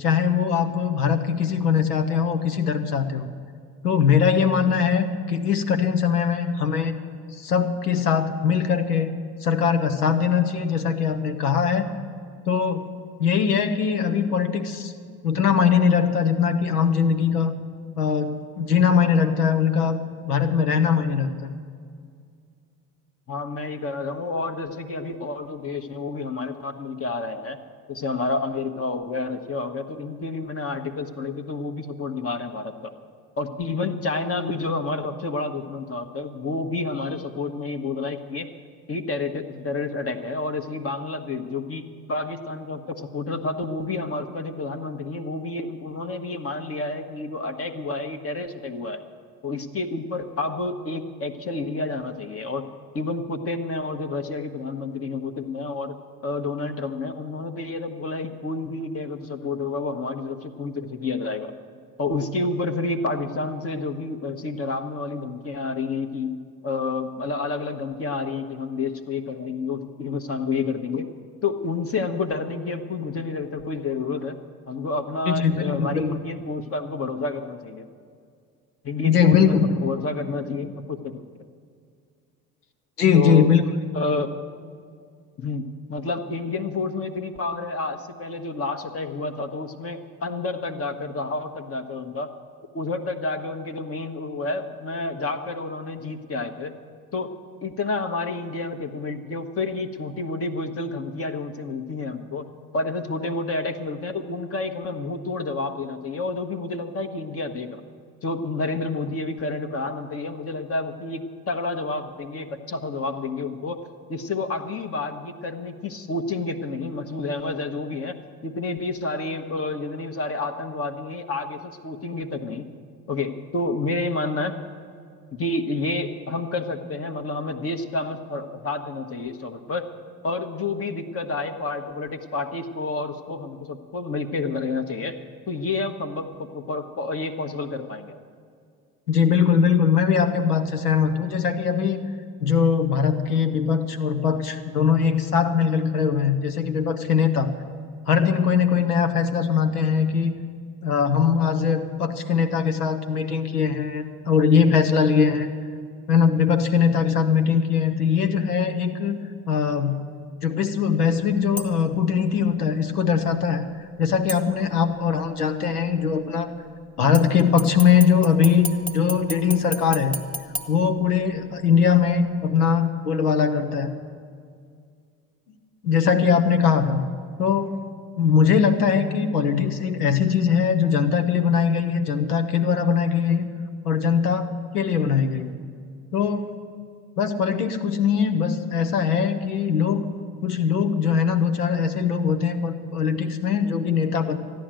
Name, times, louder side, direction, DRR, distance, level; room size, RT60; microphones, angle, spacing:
voice 1, 0.0-3.3 3.8-6.9 7.4-9.1 9.4-11.9 12.5-12.9 13.2-14.9 15.2-17.5 18.0-20.0 20.3-21.3 75.3-76.2 79.0-79.6 83.0-83.6 139.1-142.0 142.4-147.5 148.1-150.3 150.8-155.5 156.1-159.2 159.5-160.0 160.4-163.6 164.0-166.5 167.0-168.7 168.9-170.1 170.7-173.9 175.8-177.0 177.4-177.8 178.2-183.5 183.8-184.5 184.7-185.6 186.1-186.5 187.2-190.0 190.4-194.4, left 7 dB, 85° left, 8 dB, 1.0 m, -21 dB
voice 2, 23.3-27.6 27.9-32.9 33.4-38.5 38.9-49.0 49.4-52.6 52.9-55.9 56.2-61.5 62.0-66.3 66.6-71.1 71.4-74.4 74.7-77.9 78.8-81.2 83.1-83.5 83.9-84.3 85.4-85.6 85.9-92.3 92.7-96.7 97.1-102.4 102.7-107.8 108.2-113.8 114.1-122.7 123.1-124.6 125.3-129.9 130.2-135.2 135.5-138.2, left 3 dB, 30° left, 7 dB, 1.2 m, -29 dB
sound 1, 161.6-162.0 164.3-165.0 167.1-171.5 172.0-172.1, right 1 dB, 5° left, 1.3 m, -36 dB
14.0 x 10.5 x 7.6 m, 2.2 s
hypercardioid pair, 65°, 45 cm